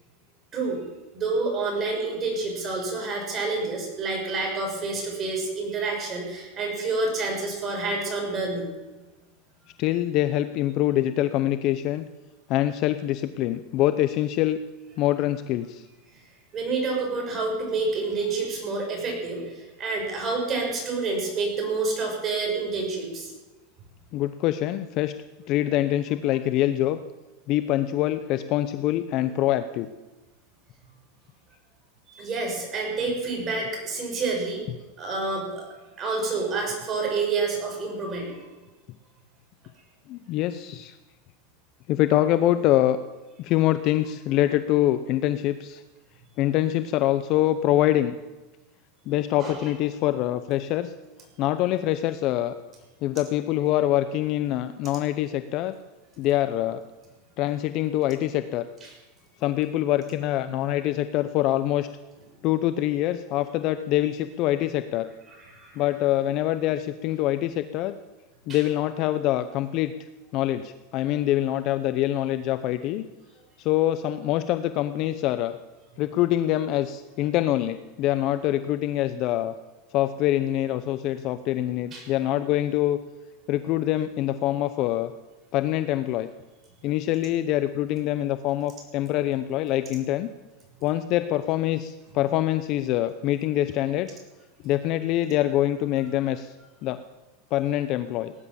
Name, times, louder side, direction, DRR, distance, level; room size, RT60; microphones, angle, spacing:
voice 1, 0.5-0.8 1.1-8.7 16.1-16.2 16.5-23.3 32.1-34.6 35.0-35.7 36.0-38.4 49.4-49.5 58.8-58.9 65.3-65.8 68.5-68.6 81.9-82.0, right 3 dB, 30° right, 0 dB, 6.2 m, -28 dB
voice 2, 9.8-12.0 12.5-14.6 15.0-15.9 24.1-25.1 25.5-27.0 27.5-29.9 40.1-41.0 41.9-43.0 43.4-45.8 46.4-48.1 49.1-50.9 51.4-52.5 53.0-55.7 56.2-56.8 57.4-58.6 59.4-61.9 62.4-65.1 65.8-68.0 68.5-69.9 70.3-73.0 73.6-75.6 76.0-79.5 79.9-83.0 83.5-85.1 85.5-86.3 86.8-90.3 90.8-94.2 94.6-96.5 96.8-97.0 97.5-98.3, left 13 dB, 45° left, 12 dB, 0.7 m, -25 dB
18.5 x 11.0 x 7.1 m, 1.2 s
supercardioid pair, 135°, 0 cm